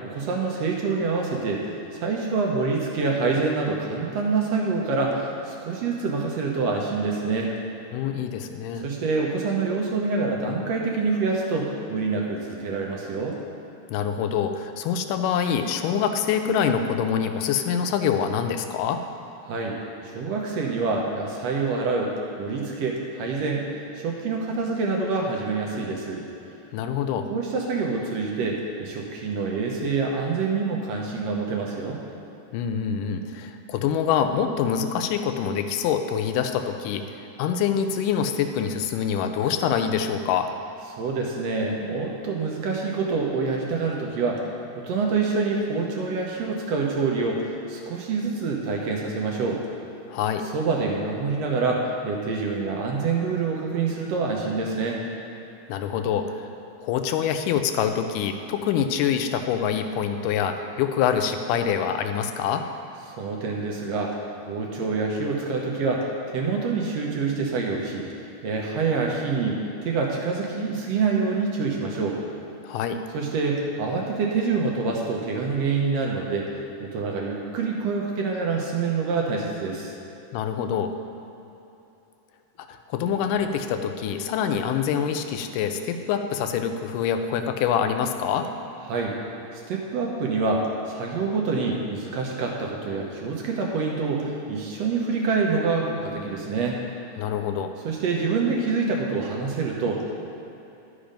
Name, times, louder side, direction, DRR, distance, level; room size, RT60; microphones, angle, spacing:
voice 1, 0.0-7.5 8.8-13.4 19.4-19.8 20.0-22.1 22.4-23.6 23.9-26.3 27.3-32.0 41.0-44.5 44.8-49.6 50.5-55.0 63.1-72.2 73.1-76.5 76.8-79.9 88.8-89.1 89.5-96.8 97.8-100.2, right 4 dB, 70° right, -1 dB, 1.7 m, -26 dB
voice 2, 7.9-8.8 13.9-19.0 26.7-27.3 32.5-40.5 50.1-50.5 55.7-56.5 56.8-62.6 72.6-73.0 80.3-80.9 82.7-88.5 97.2-97.8, left 8 dB, 90° left, 7 dB, 2.2 m, -25 dB
12.0 x 5.4 x 5.1 m, 2.9 s
omnidirectional pair, 3.7 m